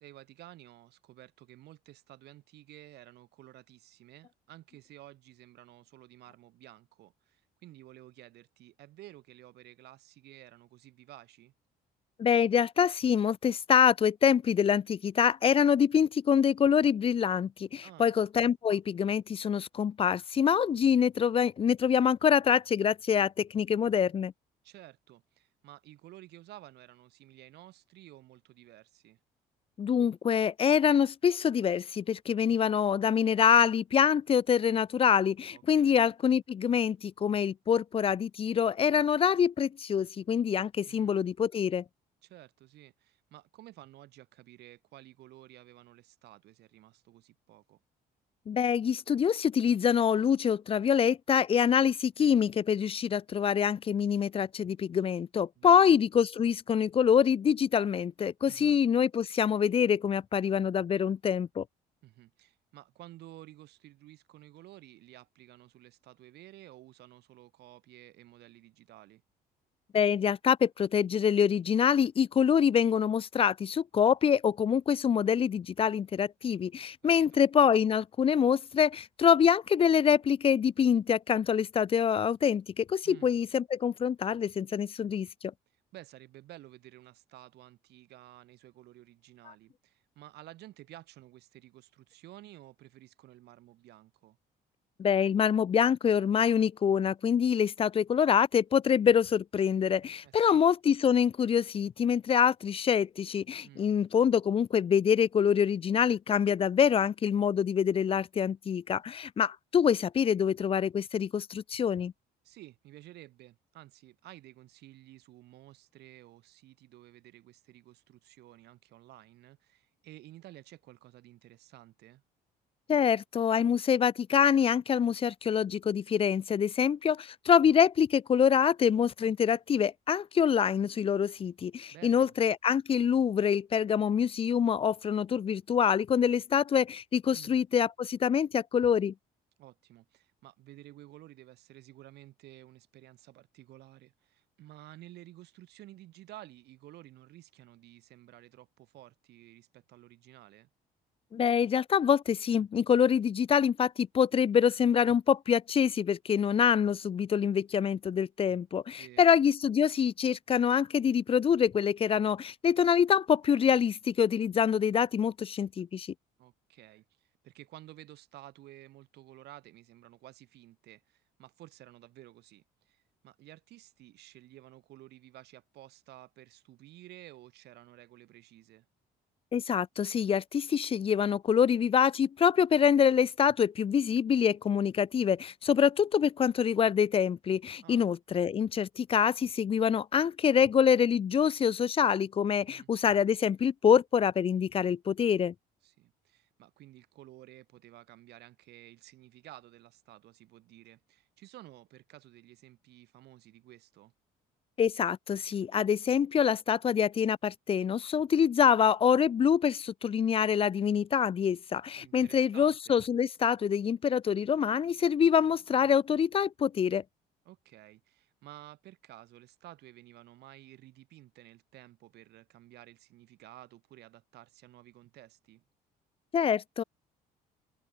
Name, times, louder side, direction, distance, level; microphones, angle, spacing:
voice 1, 0.0-11.5 17.8-18.1 24.6-29.2 35.5-36.0 40.8-41.1 42.2-47.8 55.6-56.0 58.4-58.8 62.0-69.2 77.0-77.4 83.0-83.3 85.9-94.4 100.2-100.6 103.6-103.9 112.4-122.2 131.9-132.3 137.3-137.6 139.6-150.7 159.0-159.3 166.4-178.9 187.8-188.1 192.6-192.9 195.8-204.1 212.0-213.0 217.4-225.6, right 16 dB, 75° right, 6.6 m, -53 dB
voice 2, 12.2-24.3 29.8-41.8 48.5-61.6 69.9-85.3 95.0-112.1 122.9-139.1 151.3-166.1 179.5-195.5 204.8-217.0 226.3-226.8, left 8 dB, 35° left, 0.5 m, -25 dB
cardioid pair, 110°, 17 cm